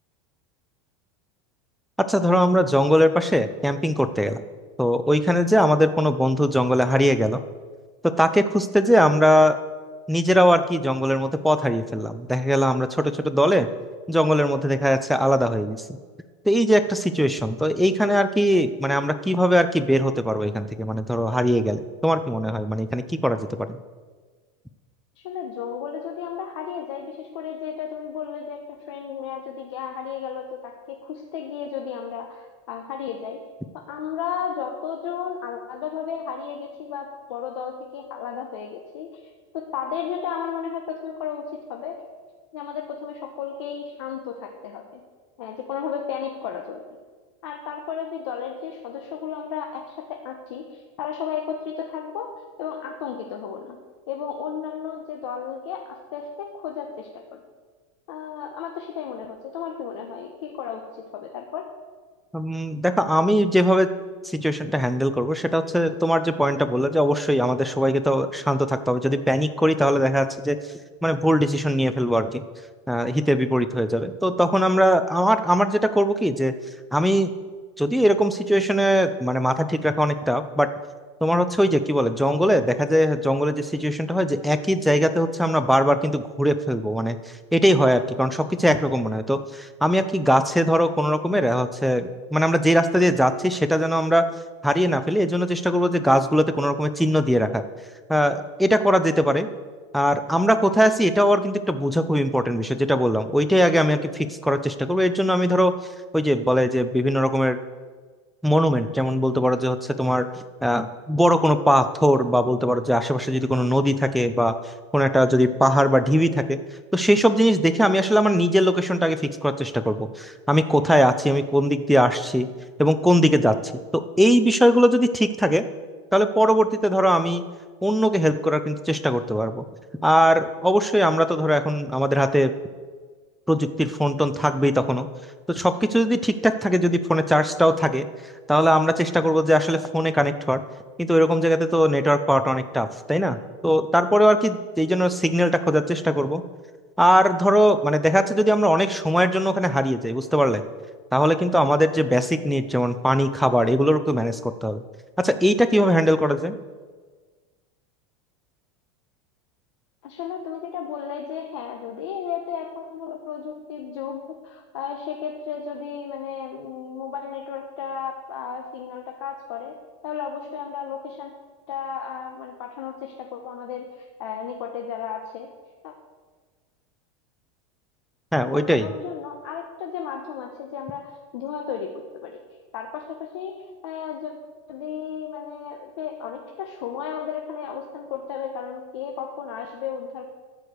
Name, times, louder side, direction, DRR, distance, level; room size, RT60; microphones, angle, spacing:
voice 1, 2.0-4.4 4.8-7.4 8.0-9.6 10.1-13.7 14.1-15.8 16.5-23.4 23.7-23.8 62.3-63.9 64.2-70.6 71.0-72.4 72.9-76.5 76.9-77.3 77.8-80.7 81.2-87.2 87.5-94.2 94.6-97.6 98.1-99.5 99.9-105.7 106.1-107.6 108.4-110.3 110.6-114.5 114.9-116.6 116.9-122.5 122.8-123.6 123.9-125.6 126.1-127.4 127.8-129.6 130.0-132.5 133.5-135.1 135.5-138.1 138.5-140.6 141.0-143.4 143.6-146.4 147.0-150.6 151.1-154.8 155.2-156.6 178.3-178.9, equal, ahead, 9 dB, 0.4 m, -20 dB
voice 2, 25.2-33.4 33.7-42.0 42.5-45.0 45.4-46.8 47.4-52.3 52.6-53.8 54.1-57.4 58.1-61.7 160.0-169.8 170.0-171.3 171.7-175.5 175.8-175.9 178.4-182.4 182.7-183.6 183.8-184.3 184.7-190.3, left 8 dB, 70° left, 3 dB, 1.2 m, -33 dB
13.0 x 4.9 x 7.9 m, 1.4 s
supercardioid pair, 155°, 15 cm